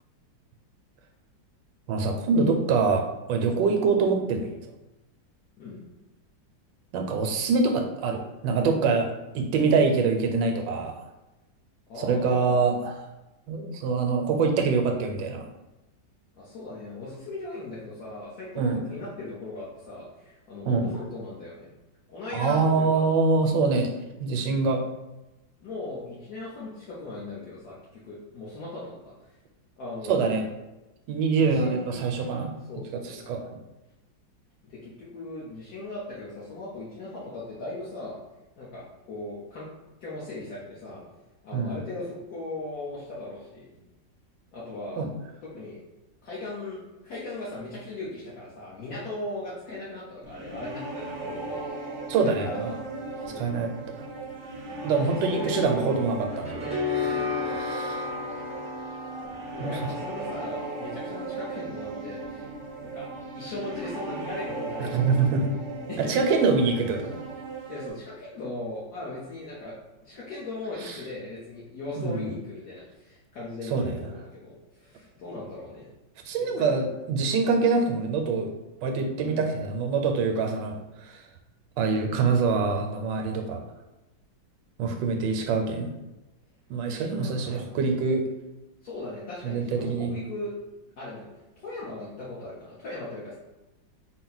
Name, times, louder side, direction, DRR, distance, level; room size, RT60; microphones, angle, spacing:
voice 1, 1.9-4.6 6.9-9.1 9.3-11.1 12.0-13.0 13.5-15.5 18.6-18.8 20.7-20.9 22.3-23.9 24.2-24.8 30.1-30.4 31.1-32.5 32.9-33.5 41.5-41.8 45.0-45.1 52.1-52.7 53.3-53.7 54.0-54.1 54.8-58.1 59.6-59.8 64.8-65.5 66.0-67.2 70.8-71.0 72.0-72.3 73.7-74.0 76.2-78.5 78.8-81.2 81.8-83.6 84.8-85.9 86.7-88.2 89.4-90.1, right 4 dB, 75° right, 4 dB, 1.2 m, -25 dB
voice 2, 11.9-12.7 16.3-21.7 22.1-23.0 25.6-29.0 29.2-29.4 29.8-30.3 31.3-33.3 34.7-38.2 38.6-39.7 40.0-41.0 41.4-43.7 44.5-45.0 45.4-45.8 46.2-51.6 52.4-52.8 53.2-53.5 55.0-56.1 57.0-57.5 59.5-62.5 62.8-63.1 63.3-65.0 65.9-66.2 67.7-69.8 70.0-75.9 76.4-76.7 79.2-79.4 86.9-87.8 88.8-90.5 91.0-91.3 91.6-93.4, left 2 dB, 60° left, -7 dB, 1.2 m, -38 dB
sound 1, 50.2-67.9, right 3 dB, 60° right, 0.8 m, -37 dB
sound 2, 55.2-60.8, left 4 dB, 10° right, 0.3 m, -34 dB
4.3 x 2.1 x 3.9 m, 1.0 s
omnidirectional pair, 2.0 m